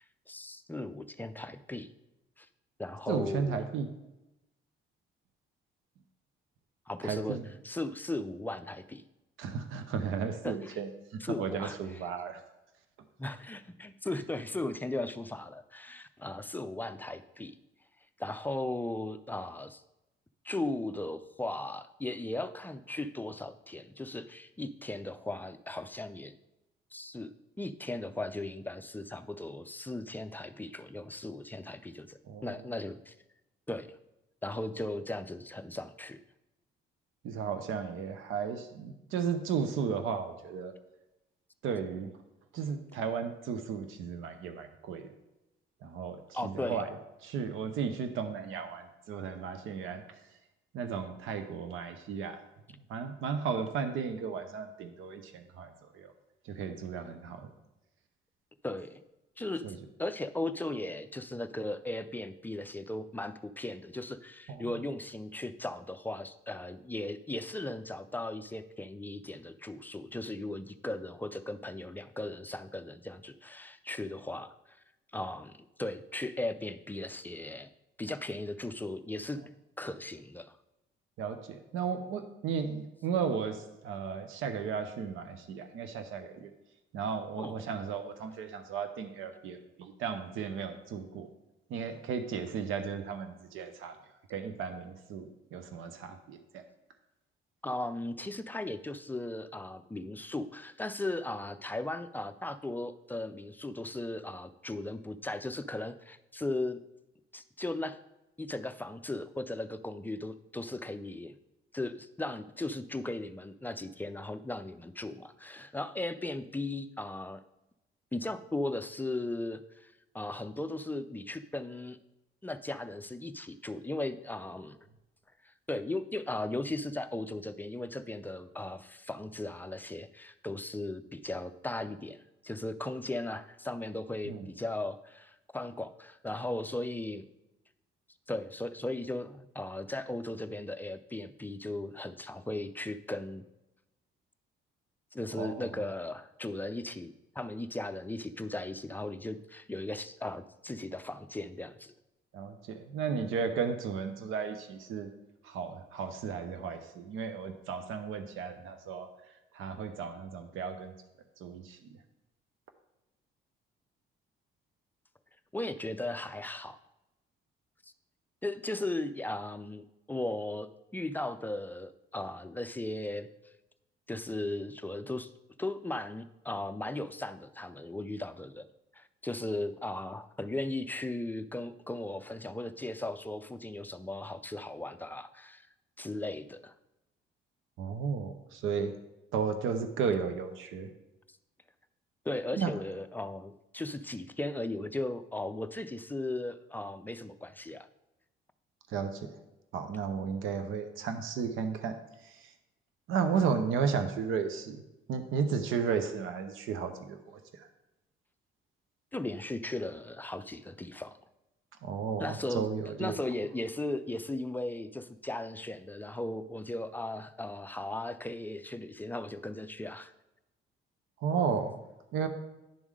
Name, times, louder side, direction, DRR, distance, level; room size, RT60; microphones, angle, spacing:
voice 1, 0.3-1.9 2.4-2.5 2.8-3.6 6.9-7.4 7.6-9.0 10.4-10.8 11.2-12.1 13.2-17.5 18.2-19.8 20.4-26.3 26.9-27.3 27.6-33.1 33.7-33.9 34.4-36.2 46.3-46.8 58.6-59.0 59.4-74.8 75.1-77.7 78.0-79.4 79.8-80.6 87.4-87.6 97.6-106.8 107.3-108.0 108.4-111.4 111.7-117.4 118.1-122.0 122.4-124.8 125.7-137.2 138.3-143.4 145.1-151.9 165.5-166.8 168.4-173.3 174.1-175.3 175.6-178.7 178.9-185.7 186.0-186.7 192.2-197.9 209.1-211.2 212.2-212.7 213.0-220.1, left 2 dB, 10° left, 10 dB, 0.4 m, -37 dB
voice 2, 3.1-3.9 7.0-7.4 9.4-10.9 11.2-12.4 32.3-32.6 37.2-40.7 41.6-42.1 42.5-45.0 45.8-46.2 46.4-46.9 47.2-50.0 50.7-52.4 52.9-56.1 56.5-57.5 59.6-59.8 64.5-64.6 81.2-86.5 86.9-91.3 91.7-93.9 94.3-96.6 134.3-134.4 145.4-145.6 152.3-155.1 155.4-159.1 159.5-160.9 161.4-161.8 187.8-188.9 189.3-190.9 192.6-192.7 198.9-199.2 199.7-201.9 203.1-204.8 205.1-207.4 211.8-213.2 221.2-221.7 222.1-222.3, right 6 dB, 85° right, 8 dB, 0.7 m, -34 dB
10.5 x 3.6 x 4.8 m, 0.94 s
cardioid pair, 90°, 20 cm